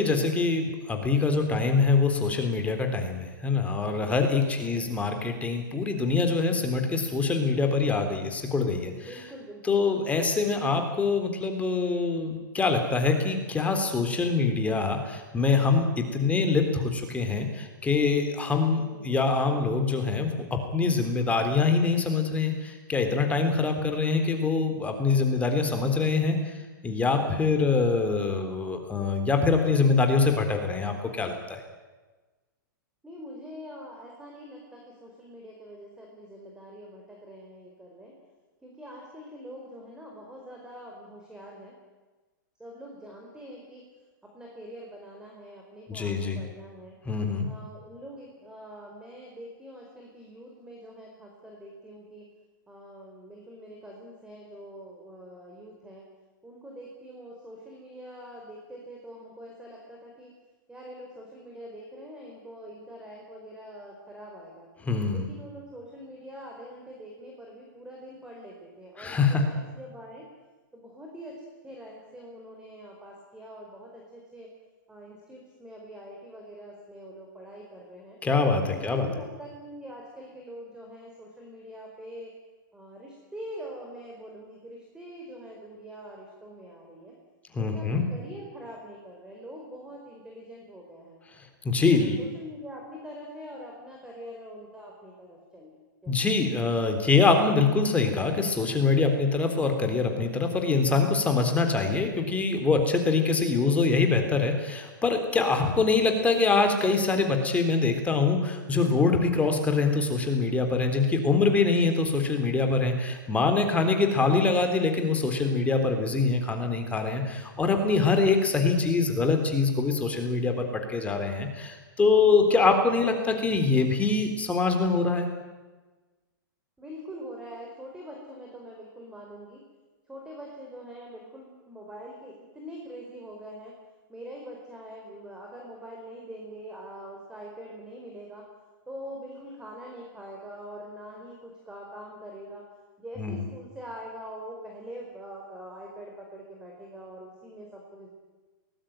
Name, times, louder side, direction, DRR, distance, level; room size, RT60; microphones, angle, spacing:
voice 1, 0.0-9.2 9.6-31.6 45.9-46.4 47.1-47.5 64.8-65.2 69.0-69.4 78.2-79.1 87.5-88.0 91.6-92.2 96.1-125.3 143.2-143.4, left 4 dB, 10° left, 5 dB, 3.6 m, -24 dB
voice 2, 4.5-4.9 9.0-9.9 18.8-19.2 33.0-38.1 38.6-41.7 42.6-43.8 44.3-46.9 47.4-52.2 52.7-56.0 56.4-60.3 60.7-64.7 65.1-70.2 70.7-71.3 71.6-74.5 74.9-78.2 78.7-82.3 82.7-87.1 87.6-91.2 91.8-95.7 96.0-96.4 126.8-129.6 130.1-133.7 134.1-138.4 138.9-142.6 143.0-148.1, equal, 5° right, 0 dB, 4.7 m, -44 dB
22.5 x 19.5 x 9.2 m, 1.3 s
hypercardioid pair, 130°, 11 cm